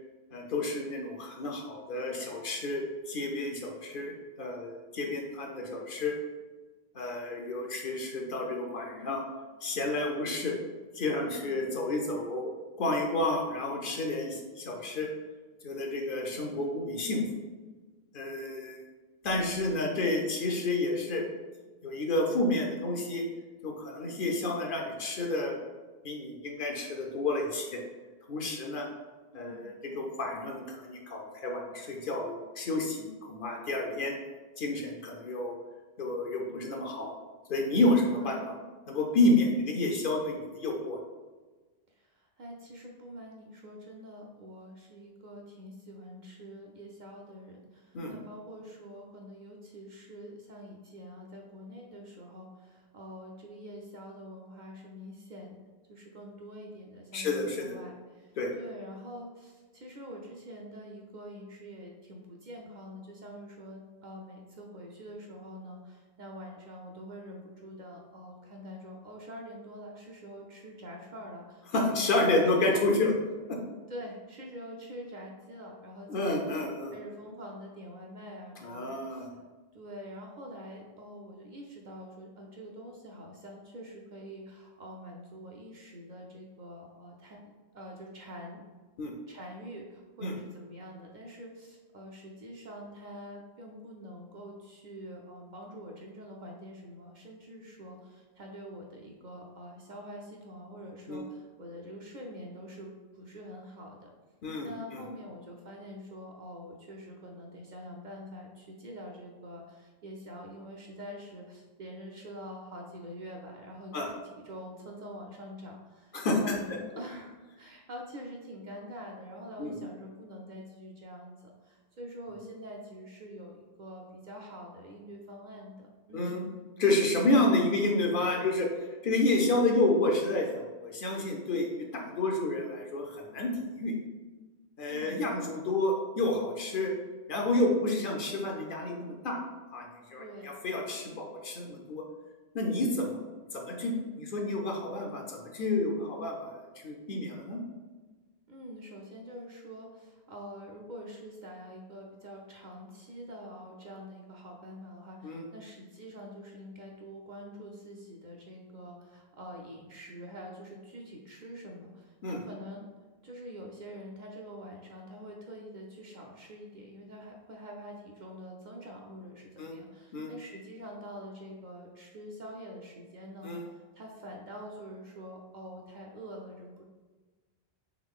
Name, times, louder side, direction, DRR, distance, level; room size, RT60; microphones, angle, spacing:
voice 1, 0.3-6.2 6.9-9.2 9.6-10.6 10.9-12.5 12.8-15.1 15.6-17.2 18.1-18.8 19.2-21.3 21.8-23.2 23.6-25.6 26.0-27.8 28.3-28.9 29.3-34.2 34.6-35.5 36.0-37.1 37.5-38.4 38.9-41.0 47.9-48.2 57.1-57.8 58.4-58.5 71.7-73.1 73.5-73.6 76.1-76.9 78.6-79.3 89.0-89.1 90.2-90.4 101.1-101.2 104.4-105.1 113.9-114.1 116.1-116.5 119.6-119.8 122.3-122.4 126.1-126.4 126.8-128.7 129.0-133.9 134.8-136.9 137.3-139.4 139.7-142.0 142.5-143.2 143.5-147.6 155.2-155.4 162.2-162.4 169.6-169.7 170.1-170.3 173.4-173.6, left 2 dB, 60° left, 1 dB, 0.7 m, -30 dB
voice 2, 11.2-11.6 29.3-29.7 38.2-38.4 41.9-55.6 55.9-72.8 73.9-76.5 76.9-79.3 79.7-88.6 89.3-104.1 104.6-126.3 134.9-135.3 140.2-140.5 148.5-162.9 163.2-176.9, equal, 55° right, 0 dB, 0.6 m, -45 dB
3.7 x 3.1 x 3.6 m, 1.3 s
omnidirectional pair, 1.1 m